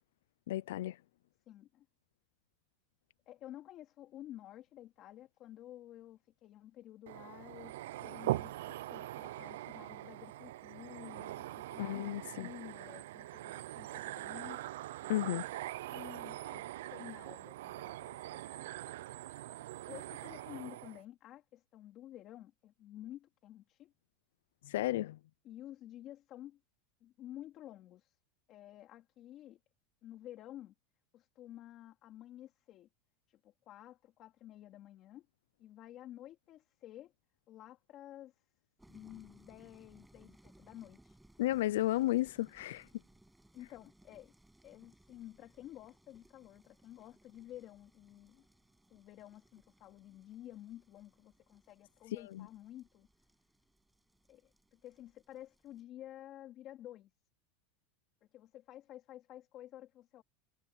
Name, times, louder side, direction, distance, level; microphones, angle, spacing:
voice 1, 0.5-1.0 11.8-12.5 15.1-15.5 24.6-25.2 41.4-42.9 52.3-52.5, left 15 dB, 85° left, 0.4 m, -33 dB
voice 2, 1.5-1.9 3.3-14.6 15.9-18.7 19.9-23.9 25.4-26.6 27.0-28.2 28.5-29.6 30.0-30.7 31.1-32.9 33.3-35.3 35.6-37.1 37.5-38.4 38.9-41.2 43.5-44.3 44.6-48.5 48.9-53.1 54.3-57.1 58.3-60.2, left 13 dB, 30° left, 3.7 m, -52 dB
sound 1, 7.1-21.0, right 15 dB, 85° right, 0.4 m, -42 dB
sound 2, 38.8-55.8, right 1 dB, 5° right, 7.6 m, -65 dB
supercardioid pair, 175°, 0 cm